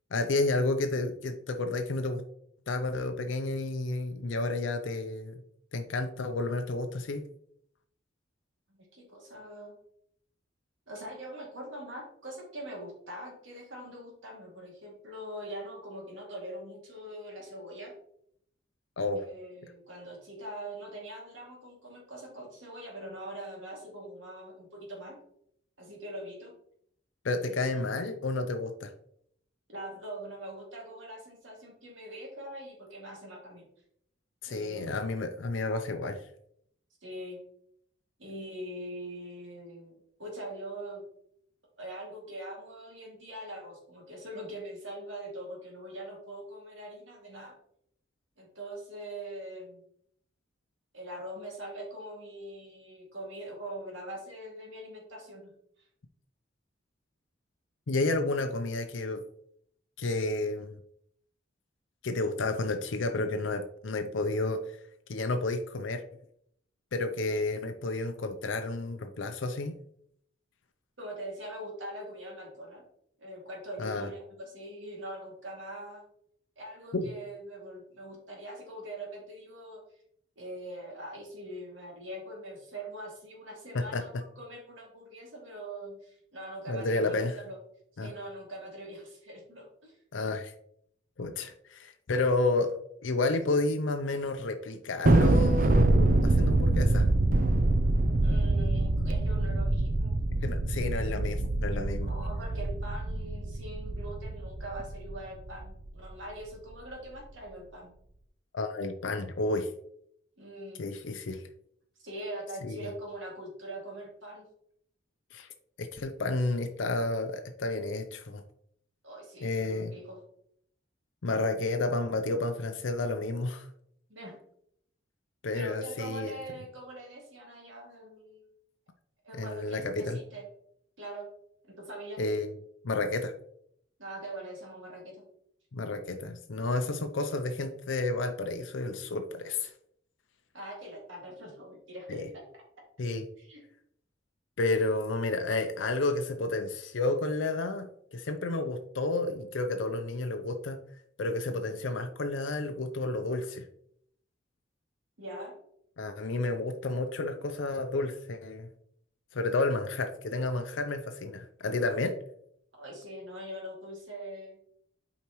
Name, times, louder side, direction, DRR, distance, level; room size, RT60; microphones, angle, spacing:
voice 1, 0.1-2.2 2.7-5.3 5.7-7.2 19.0-19.2 27.2-28.9 34.4-36.2 57.9-59.2 60.0-60.7 62.0-64.6 65.1-66.0 66.9-69.8 73.8-74.1 76.9-77.1 83.7-84.0 86.7-87.3 88.0-88.1 90.1-90.5 91.2-92.7 93.0-97.1 100.4-102.1 108.5-109.7 110.8-111.4 112.6-112.9 115.3-115.5 115.8-118.4 119.4-119.9 121.2-123.7 125.4-126.4 129.3-130.2 132.2-132.5 132.8-133.3 135.7-139.7 142.1-142.3 143.0-143.2 144.6-150.8 151.2-153.6 156.0-158.7 159.3-162.1, left 2 dB, 80° left, 6 dB, 0.6 m, -31 dB
voice 2, 8.7-9.7 10.9-17.9 19.1-25.2 25.8-26.5 27.5-28.0 29.7-33.7 34.5-35.0 37.0-37.4 38.2-41.0 41.8-47.5 48.4-49.8 50.9-55.5 71.0-72.8 73.2-76.1 76.6-79.8 80.4-87.6 87.9-90.0 98.2-100.1 101.9-107.9 110.4-110.8 112.0-114.5 119.0-120.2 124.1-124.4 125.5-128.5 129.2-130.5 131.0-131.3 131.6-132.2 134.0-135.2 140.5-142.4 143.4-143.6 155.2-155.5 162.7-164.6, right 1 dB, 85° right, -1 dB, 2.4 m, -42 dB
Thunder, 95.1-105.7, right 2 dB, 45° right, 0.5 m, -25 dB
8.5 x 4.9 x 3.0 m, 0.69 s
head